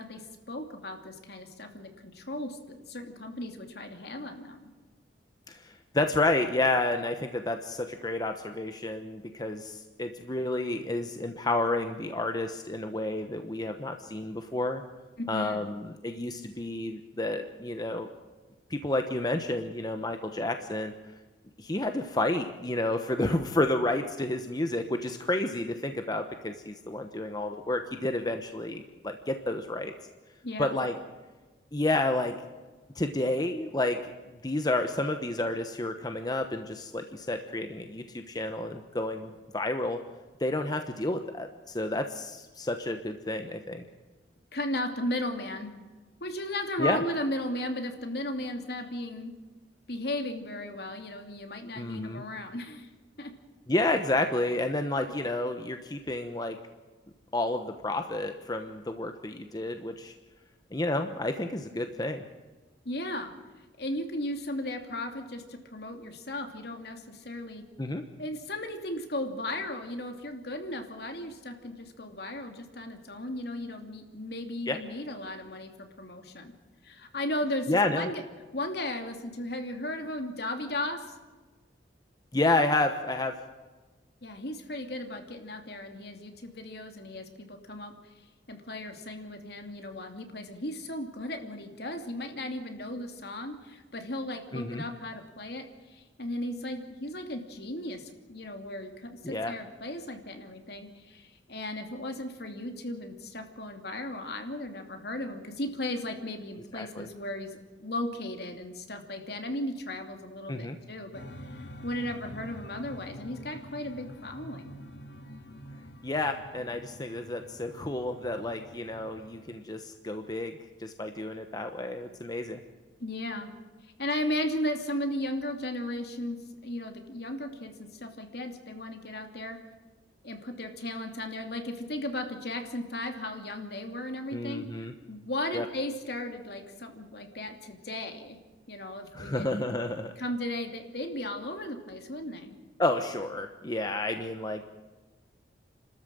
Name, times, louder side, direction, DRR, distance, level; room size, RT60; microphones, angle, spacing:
voice 1, 0.0-4.7 15.2-15.7 30.4-30.8 44.5-45.7 46.2-49.3 49.9-52.9 53.2-53.3 62.8-63.3 63.8-67.6 68.2-76.5 76.8-78.2 78.5-81.2 84.2-87.9 88.5-111.2 111.5-114.8 123.0-123.5 123.8-129.6 130.2-138.4 138.7-139.6 140.2-142.5, left 1 dB, 60° left, 5 dB, 2.8 m, -36 dB
voice 2, 5.5-14.8 15.3-18.1 18.7-20.9 21.6-29.9 30.6-30.9 31.7-32.3 32.9-40.0 40.4-43.8 46.8-47.0 51.8-52.3 53.7-56.6 57.3-60.1 60.7-62.2 67.8-68.0 74.7-74.8 77.7-78.1 82.3-83.3 94.5-94.8 99.2-99.5 106.7-107.1 110.5-110.8 116.0-122.6 134.3-134.9 135.5-135.6 139.1-140.1 142.8-144.6, left 2 dB, 20° left, 6 dB, 1.0 m, -30 dB
sound 1, 111.1-119.6, left 1 dB, 85° left, 2.0 m, -47 dB
30.0 x 13.5 x 7.7 m, 1.3 s
head